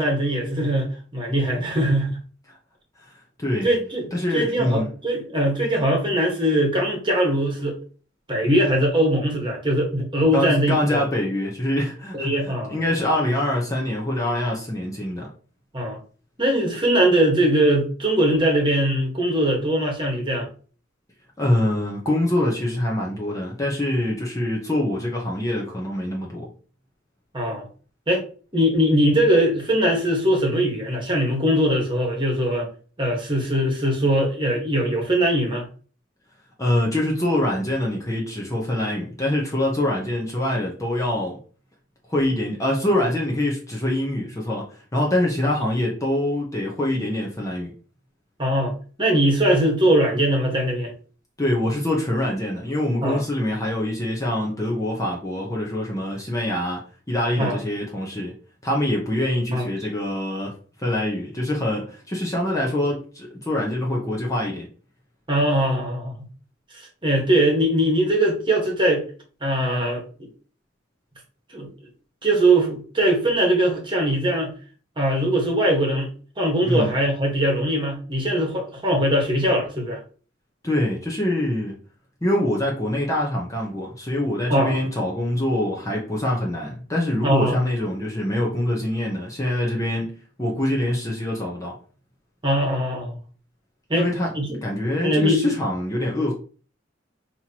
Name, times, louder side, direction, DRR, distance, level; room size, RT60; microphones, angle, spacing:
voice 1, 0.0-2.2 3.6-7.8 8.3-11.0 12.1-12.8 15.7-16.0 16.4-20.5 27.3-27.7 28.1-28.2 28.5-32.7 33.0-35.6 48.4-48.7 49.0-50.9 53.0-53.2 57.4-57.6 59.5-59.7 65.3-66.1 67.0-69.0 69.4-70.0 71.5-71.7 72.2-74.5 75.0-80.0 84.5-84.8 87.2-87.6 92.4-93.2 93.9-94.1 94.3-94.6 95.0-95.5, right 1 dB, 25° right, 0 dB, 1.4 m, -21 dB
voice 2, 3.4-3.7 4.1-4.9 10.3-15.3 21.4-26.5 36.6-41.4 42.1-47.7 51.4-58.3 58.6-60.5 60.8-64.7 76.6-76.9 80.6-81.8 82.2-91.8 93.9-94.3 94.6-96.3, left 1 dB, 15° left, -2 dB, 0.8 m, -24 dB
5.6 x 3.0 x 2.9 m, 0.39 s
head